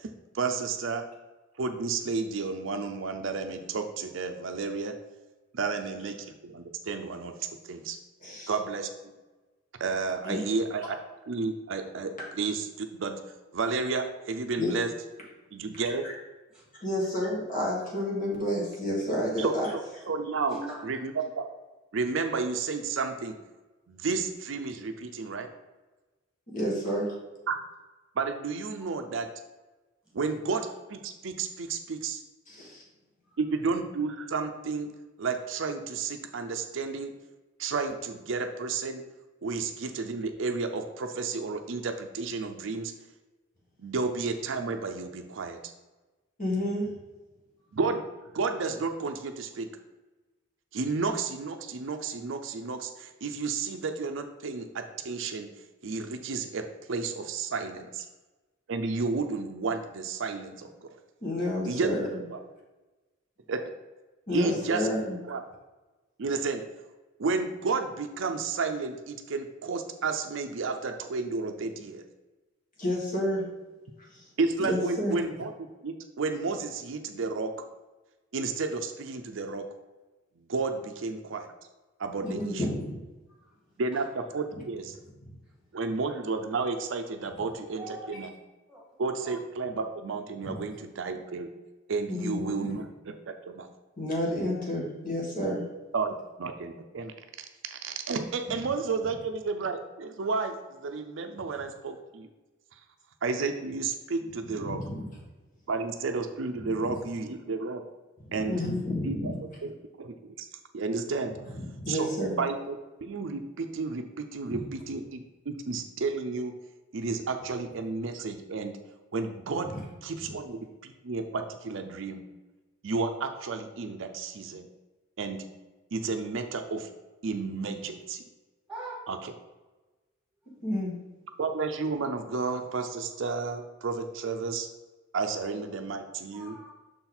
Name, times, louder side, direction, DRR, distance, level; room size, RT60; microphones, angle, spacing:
voice 1, 0.3-1.0 1.6-5.0 5.5-6.1 6.4-8.0 8.5-9.1 9.8-11.0 11.3-13.2 13.5-14.9 15.5-16.0 19.4-20.6 20.8-21.1 21.4-21.5 21.9-23.4 23.9-25.5 27.5-27.6 28.2-29.3 30.1-32.2 33.4-34.9 35.2-37.1 37.6-39.0 39.4-42.9 43.8-45.7 47.7-48.0 48.3-49.7 50.7-55.5 55.8-58.0 58.7-60.9 61.7-61.9 62.3-62.4 63.5-63.6 64.3-64.9 65.3-65.4 66.2-66.6 67.2-72.0 74.4-75.5 75.8-77.5 78.3-79.7 80.4-81.5 82.0-82.6 83.8-84.9 85.7-88.3 89.0-91.5 91.9-93.7 95.9-97.1 97.7-102.3 103.2-104.8 105.7-107.8 108.3-108.6 109.0-109.3 109.6-109.7 110.0-110.5 110.7-111.3 111.9-112.1 112.4-116.5 116.9-118.8 119.1-119.7 120.0-122.2 122.8-124.7 125.2-125.4 125.9-126.9 127.2-128.2 129.1-129.2 131.4-134.7 135.1-136.6, right 4 dB, 65° right, 6 dB, 0.5 m, -32 dB
voice 2, 8.2-8.5 10.2-10.4 14.6-14.7 16.0-16.1 16.8-19.7 26.5-27.1 32.5-32.8 46.4-46.9 61.2-62.2 64.3-65.2 72.8-73.4 74.1-74.3 74.7-75.1 82.2-83.0 90.4-90.5 92.1-92.7 94.0-95.6 104.6-105.0 106.8-106.9 108.5-109.3 111.7-112.4 114.5-114.7 119.6-119.8 130.6-130.9, left 1 dB, 40° left, -4 dB, 1.9 m, -30 dB
voice 3, 20.5-20.9 26.8-26.9 30.0-30.2 83.3-83.5 83.9-84.1 87.8-88.2 88.7-89.3 128.7-129.0 136.3-136.7, right 2 dB, 5° right, -4 dB, 2.2 m, -43 dB
6.4 x 4.3 x 4.0 m, 1.2 s
head